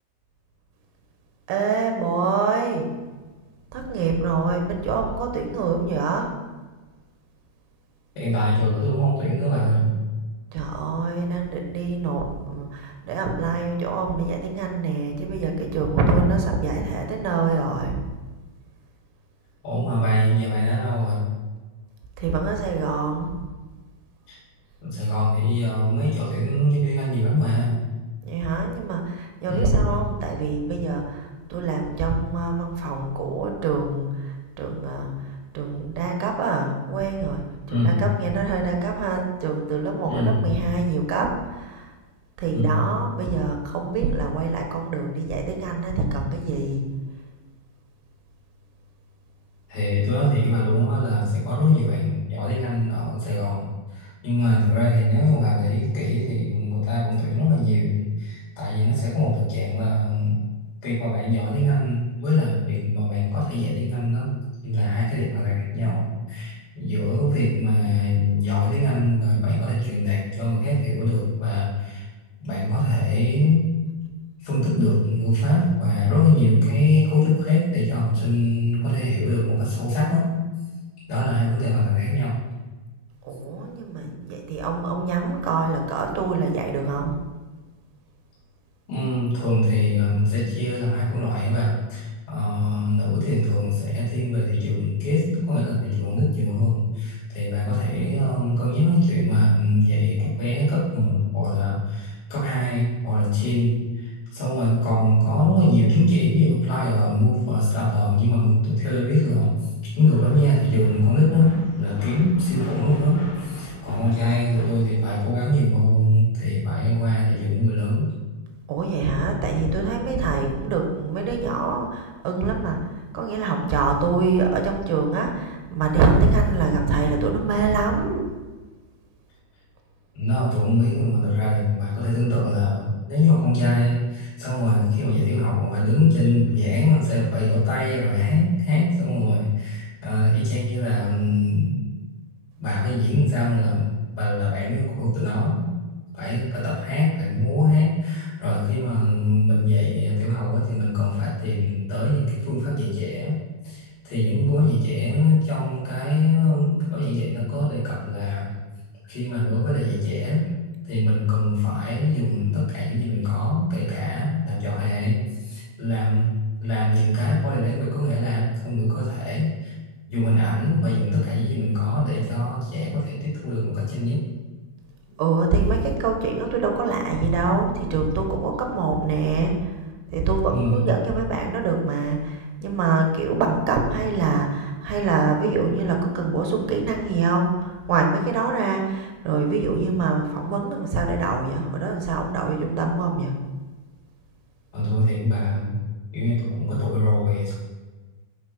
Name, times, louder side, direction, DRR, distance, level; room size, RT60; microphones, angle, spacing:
voice 1, 1.5-2.9 3.7-6.3 10.5-18.0 22.2-23.4 28.3-41.9 42.4-46.8 83.2-87.2 118.7-128.2 175.2-179.8 180.1-193.3, right 4 dB, 85° right, 4 dB, 3.8 m, -24 dB
voice 2, 8.2-9.9 19.6-21.2 24.3-24.4 24.8-27.8 29.5-29.8 37.7-38.0 40.0-40.4 42.5-42.8 49.7-60.4 60.8-64.3 64.6-72.1 72.4-73.7 74.4-80.3 81.1-82.4 88.9-109.5 110.0-118.1 130.1-141.8 142.6-145.7 146.1-158.5 159.1-160.5 160.9-166.3 166.6-169.8 170.1-174.2 180.5-180.9 194.7-195.8 196.1-197.5, left 1 dB, 85° left, -8 dB, 5.3 m, -22 dB
sound 1, 110.0-115.2, left 3 dB, 70° left, 4.8 m, -39 dB
11.5 x 4.2 x 5.1 m, 1.2 s
omnidirectional pair, 5.8 m